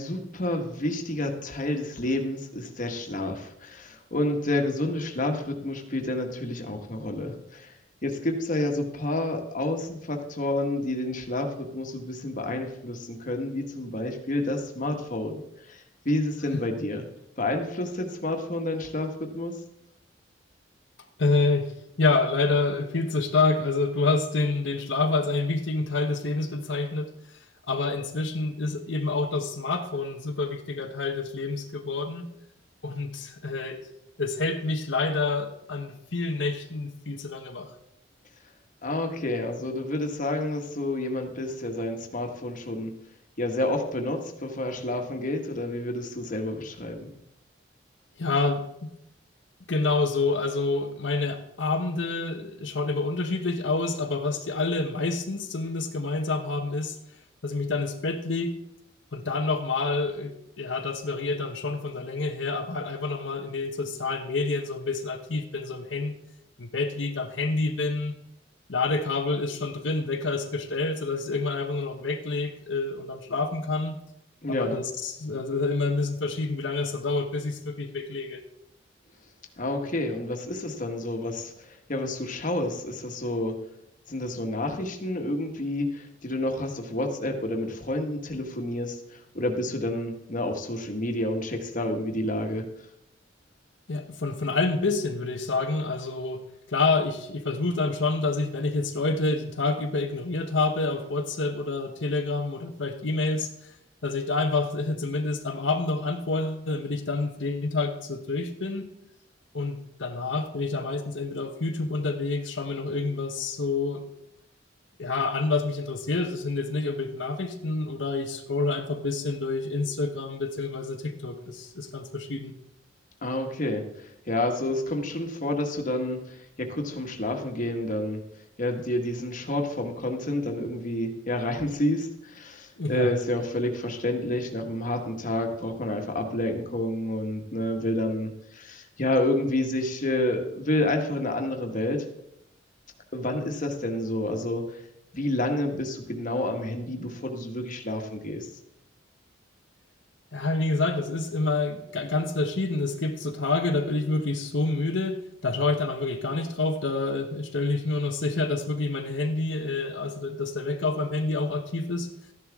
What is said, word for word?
Super wichtiger Teil des Lebens ist der Schlaf. Und der gesunde Schlafrhythmus spielt da natürlich auch eine Rolle. Jetzt gibt es da ja so ein paar Außenfaktoren, die den Schlafrhythmus so ein bisschen beeinflussen können, wie zum Beispiel das Smartphone. Wie ist es denn bei dir? Beeinflusst das Smartphone deinen Schlafrhythmus? Äh, ja, leider viel zu stark. Also du hast den, den Schlaf als einen wichtigen Teil des Lebens bezeichnet, aber inzwischen ist eben auch das Smartphone ein super wichtiger Teil des Lebens geworden und äh, es hält mich leider an vielen Nächten viel zu lange wach. Ah, okay. Also du würdest sagen, dass du jemand bist, der sein Smartphone schon ja sehr oft benutzt, bevor er schlafen geht, oder wie würdest du es selber beschreiben? Ja, genau so. Also meine Abende schauen immer unterschiedlich aus, aber was die alle meistens zumindest gemeinsam haben, ist, dass ich mich dann ins Bett lege und dann nochmal, ja, das variiert dann schon von der Länge her, aber halt einfach nochmal in den sozialen Medien so ein bisschen aktiv bin, so im, Hand, im Bett liege, am Handy bin, Ladekabel ist schon drin, Wecker ist gestellt, sodass ich es irgendwann einfach nur noch weglege äh, und dann schlafen kann. Aber Ja. das, das ist halt immer ein bisschen verschieden, wie lange es dann dauert, bis ich es wirklich weglege. Ah, okay. Und was ist es dann so, was, ja, was du schaust? Ist das so, sind das so Nachrichten irgendwie, die du noch hast auf WhatsApp oder mit Freunden telefonierst? Oder bist du dann, ne, auf Social Media und checkst da irgendwie die Lage? Ja, von, von allem ein bisschen, würde ich sagen. Also klar, ich, ich versuche dann schon, dass ich, wenn ich jetzt Leute den Tag über ignoriert habe, auf WhatsApp oder Telegram oder vielleicht E-Mails, dass ich da einfach äh, zumindest am Abend noch antworte, damit ich dann für den Tag so durch bin. Und danach bin ich dann meistens entweder auf YouTube unterwegs, schaue mir noch irgendwas so ja, an, was mich interessiert. Das sind jetzt nicht unbedingt Nachrichten oder ich scrolle einfach ein bisschen durch Instagram bzw. TikTok. Das ist ganz verschieden. Ah, okay. Ja, also es kommt schon vor, dass du dann ja kurz vorm Schlafengehen dann ja dir diesen Shortform-Content dann irgendwie ja reinziehst. Äh, Ja. ist ja auch völlig verständlich. Nach einem harten Tag braucht man einfach Ablenkung und ne, will dann ja irgendwie sich, äh, will einfach eine andere Welt. Wann ist das denn so? Also wie lange bist du genau am Handy, bevor du so wirklich schlafen gehst? Ja, wie gesagt, das ist immer ga- ganz verschieden. Es gibt so Tage, da bin ich wirklich so müde, da schaue ich dann auch wirklich gar nicht drauf. Da äh, stelle ich nur noch sicher, dass wirklich mein Handy, äh, also dass der Wecker auf meinem Handy auch aktiv ist.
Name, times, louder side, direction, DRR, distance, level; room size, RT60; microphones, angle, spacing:
voice 1, 0.0-7.7 8.0-15.4 15.7-17.0 17.4-19.6 38.8-42.9 43.4-47.1 74.4-74.8 79.6-83.5 84.1-92.6 123.2-128.2 128.6-142.0 143.1-144.8 145.1-148.5, left 1 dB, 45° left, 3 dB, 1.6 m, -29 dB
voice 2, 21.2-27.1 27.7-32.2 32.8-33.8 34.2-37.7 48.2-48.7 49.7-57.0 57.4-58.5 59.1-66.2 66.6-68.1 68.7-73.9 74.5-78.4 93.9-103.7 104.0-108.9 109.5-114.0 115.0-122.5 132.8-133.1 150.3-155.2 155.4-162.1, left 3 dB, 85° left, 4 dB, 1.1 m, -28 dB
14.0 x 10.5 x 3.6 m, 0.81 s
head